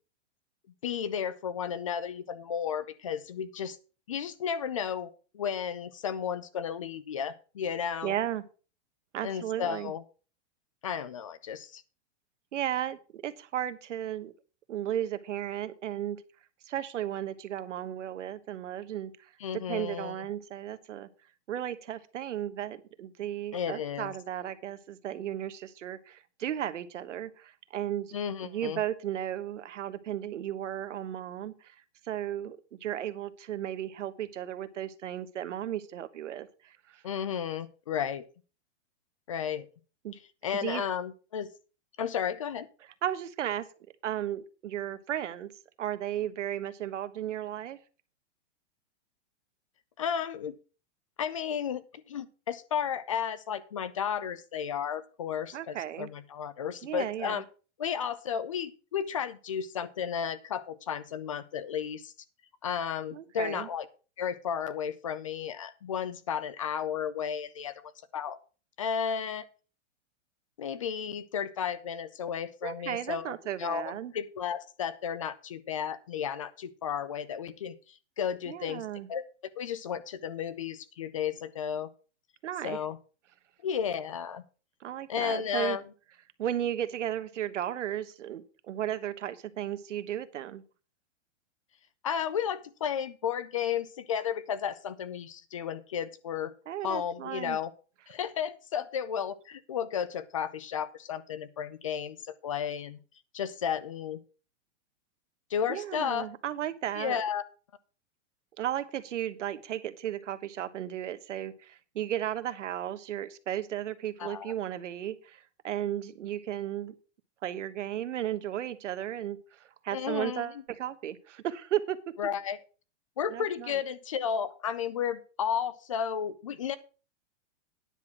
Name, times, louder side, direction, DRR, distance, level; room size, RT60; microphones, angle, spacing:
voice 1, 0.8-3.8 4.1-8.1 9.2-10.0 10.8-11.8 19.4-20.3 23.5-24.1 28.1-28.8 37.0-38.2 39.3-39.7 40.4-41.5 42.0-42.7 50.0-50.6 51.2-57.4 57.8-62.1 62.6-63.9 64.2-67.8 68.1-68.4 68.8-69.4 70.6-79.2 79.6-81.9 82.6-83.0 83.6-84.4 85.1-85.8 92.0-96.5 96.8-97.7 98.1-103.0 103.3-104.2 105.5-106.3 106.9-107.4 114.2-114.5 119.9-120.5 122.2-122.6 123.2-126.8, left 8 dB, 30° left, 16 dB, 0.4 m, -33 dB
voice 2, 8.0-8.4 9.1-9.9 12.5-14.3 14.7-16.2 16.6-19.3 19.7-21.1 21.5-28.2 28.4-31.7 32.0-37.0 40.0-40.2 40.6-40.8 43.0-43.7 44.0-45.5 45.8-47.8 55.5-56.1 56.8-57.4 63.1-63.7 72.6-74.1 78.5-79.1 82.4-82.8 84.8-85.8 86.4-90.6 96.7-97.6 105.7-107.2 108.6-116.9 117.4-122.1 123.3-123.8, right 11 dB, 80° right, 12 dB, 1.2 m, -35 dB
9.9 x 6.0 x 6.0 m, 0.36 s
supercardioid pair, 175°, 36 cm